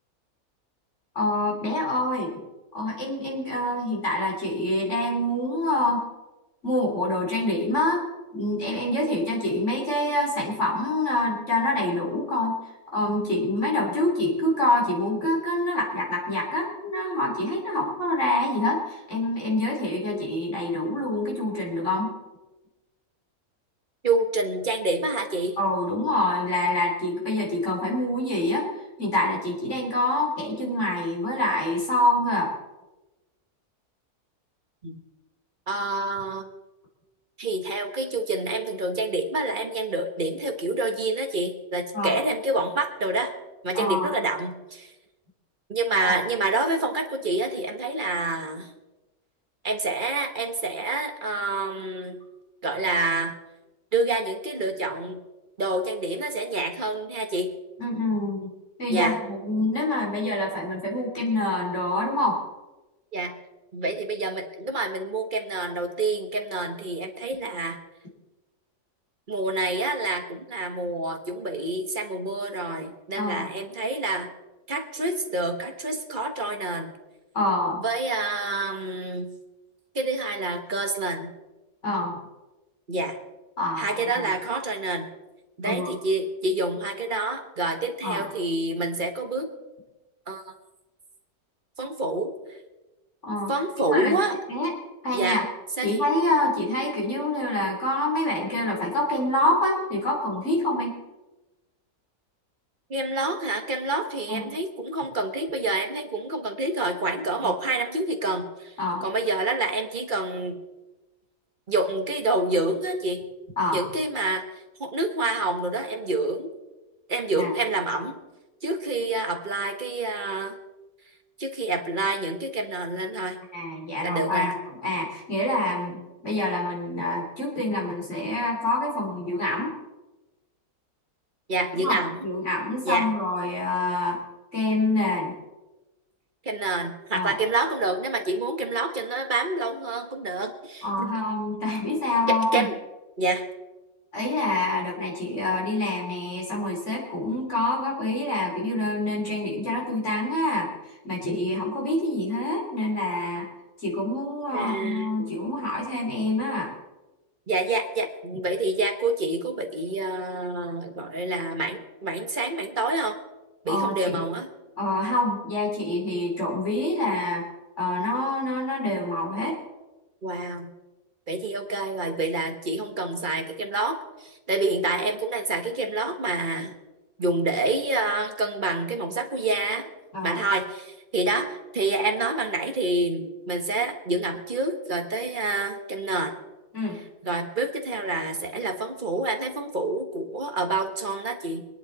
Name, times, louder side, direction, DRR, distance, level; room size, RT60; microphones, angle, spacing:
voice 1, 1.2-2.4 2.7-6.1 6.6-8.1 8.3-12.6 12.9-22.1 25.6-28.7 29.0-32.5 41.9-42.2 43.7-44.1 46.0-46.1 57.8-58.5 58.8-62.4 73.2-73.5 77.3-77.8 81.8-82.2 83.6-84.3 85.6-85.9 88.0-88.2 93.2-93.5 93.8-94.2 94.5-94.7 95.0-95.4 95.8-100.9 104.3-104.5 107.4-107.5 108.8-109.0 113.6-113.8 117.4-117.5 123.5-129.7 131.8-134.2 134.5-135.3 137.1-137.3 140.8-142.7 144.1-150.7 151.0-153.5 153.8-156.7 163.7-164.2 164.8-167.4 167.8-169.6 180.1-180.4 186.7-187.0, left 1 dB, 50° left, -2 dB, 3.9 m, -26 dB
voice 2, 24.0-25.6 34.8-35.0 35.7-36.5 37.4-43.3 43.6-44.9 45.7-48.7 49.6-52.2 52.6-53.4 53.9-55.2 55.6-57.5 58.9-59.2 63.1-63.4 63.7-67.8 69.3-74.3 74.7-77.0 77.8-79.3 79.9-81.3 82.9-83.2 83.8-85.1 85.6-89.5 90.3-90.4 91.8-92.3 93.5-94.4 95.1-95.4 95.8-96.0 102.9-108.7 109.0-110.6 111.7-113.2 113.7-114.4 114.8-116.5 117.1-118.2 118.6-120.6 121.4-123.4 124.0-124.5 131.5-132.1 132.8-133.1 136.4-141.1 142.3-142.7 143.2-143.4 154.5-155.3 157.5-163.2 163.6-164.5 170.2-170.7 171.3-176.7 177.2-179.9 180.2-186.3 187.2-191.6, right 2 dB, 35° right, 5 dB, 1.4 m, -27 dB
23.5 x 10.5 x 4.1 m, 1.1 s
omnidirectional pair, 1.6 m